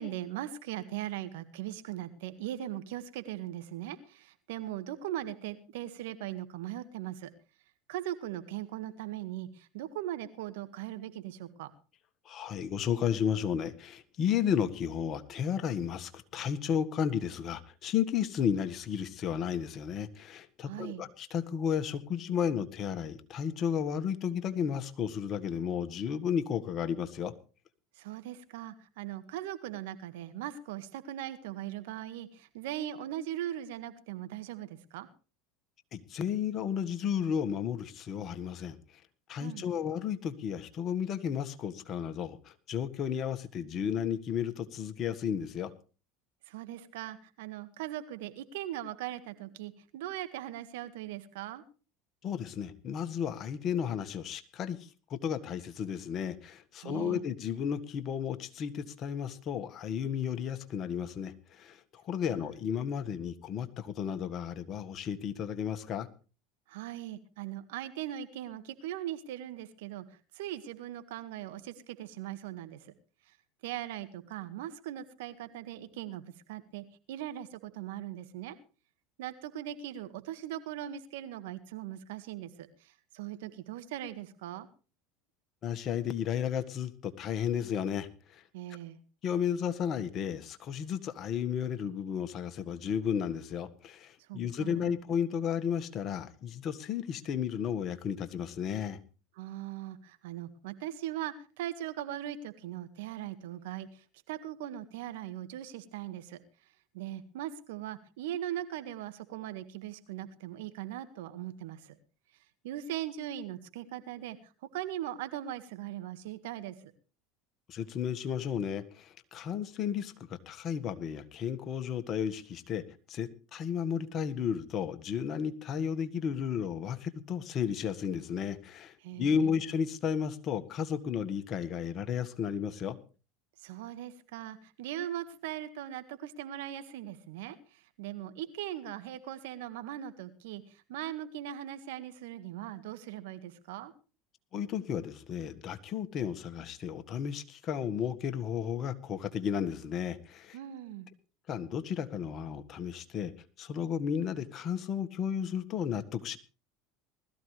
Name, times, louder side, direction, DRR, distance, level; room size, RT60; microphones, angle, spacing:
voice 1, 0.0-7.3 7.9-11.7 20.6-21.0 28.0-35.1 39.4-39.7 46.5-51.6 56.8-57.3 62.3-62.5 66.7-72.9 73.6-76.2 76.5-78.6 79.2-84.7 88.5-89.0 94.3-95.0 99.4-106.4 106.9-111.9 112.6-116.9 129.0-129.5 133.6-143.9 150.5-151.1, right 12 dB, 75° right, 10 dB, 1.8 m, -40 dB
voice 2, 12.2-27.3 35.9-38.7 39.3-45.7 52.2-54.8 55.1-66.1 85.6-88.4 89.2-99.0 117.7-120.1 120.5-122.8 123.1-133.0 144.5-150.6 151.5-153.3 153.6-156.4, left 8 dB, 45° left, 10 dB, 1.6 m, -33 dB
20.0 x 14.0 x 3.3 m, 0.35 s
hypercardioid pair, 85°, 0 cm